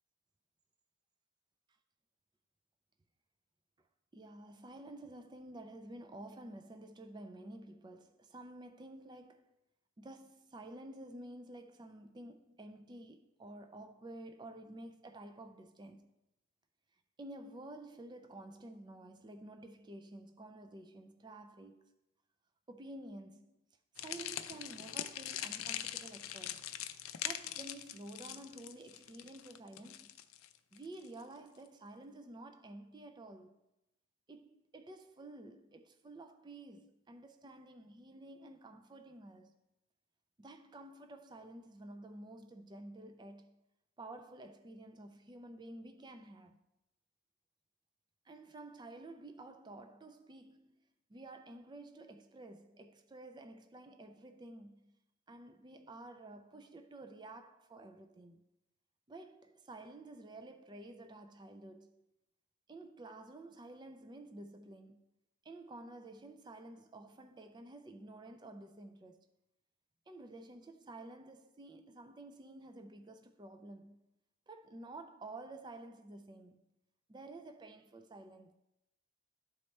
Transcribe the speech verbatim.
Yeah, silence is a thing that has been often misunderstood by many peoples. Some may think like the silence is means like something empty or awkward or it makes a type of distance. In a world filled with constant noise like notifications, conversations, traffic, opinions, silence can never feel uncomfortable at first. But when we slow down and truly experience the silence, we realize that silence is not empty at all. It, it is full. It's full of peace, understanding, healing, and comforting us. That comfort of silence is one of the most gentle yet powerful experience of human being we can have. And from childhood, we are taught to speak. We are encouraged to express, express and explain everything, and we are uh, pushed to react for everything. But silence is rarely praised at our childhoods. In classroom, silence means discipline. In conversation, silence is often taken as ignorance or disinterest. In relationships, silence is seen, something seen as a biggest problem. But not all the silence is the same. There is a painful silence,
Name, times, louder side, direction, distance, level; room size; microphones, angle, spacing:
voice 1, 4.1-9.5 10.0-16.1 17.2-22.0 22.7-23.6 24.0-26.7 27.2-30.2 30.7-33.6 34.3-39.5 40.4-43.6 44.0-46.6 48.2-55.0 55.3-58.4 59.1-62.0 62.7-65.0 65.4-69.3 70.1-74.0 74.5-76.6 77.1-78.5, right 2 dB, 20° right, 0.3 m, -51 dB
sound 1, 24.0-31.2, left 11 dB, 85° left, 0.4 m, -42 dB
12.0 x 4.2 x 3.2 m
head